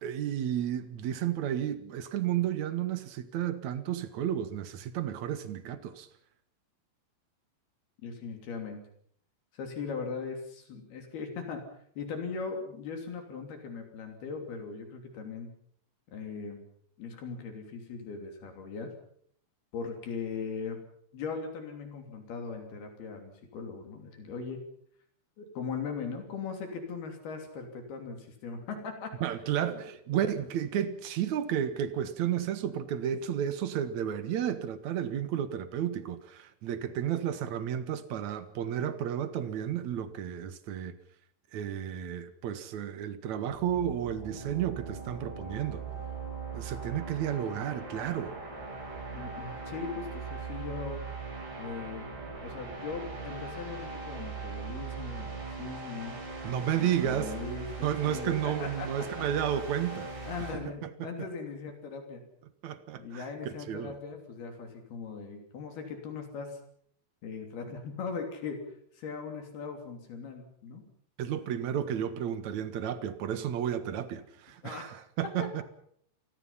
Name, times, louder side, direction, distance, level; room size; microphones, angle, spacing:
voice 1, 0.0-6.1 29.2-41.0 41.5-45.8 46.5-48.4 56.4-57.3 57.8-60.1 60.8-61.1 62.6-64.0 71.2-75.6, right 10 dB, 55° right, 2.4 m, -32 dB
voice 2, 8.0-8.8 9.5-11.7 12.0-15.5 16.1-16.6 17.0-18.9 19.7-20.8 21.1-24.6 25.4-29.1 29.7-29.8 49.1-51.0 51.6-52.1 52.4-56.2 56.6-59.1 60.2-62.2 63.0-66.6 67.2-68.6 68.9-70.8 74.6-74.9 75.2-75.6, left 5 dB, 70° left, 5.0 m, -39 dB
sound 1, 43.5-60.5, right 4 dB, 75° right, 9.2 m, -40 dB
28.5 x 20.5 x 5.8 m
omnidirectional pair, 4.7 m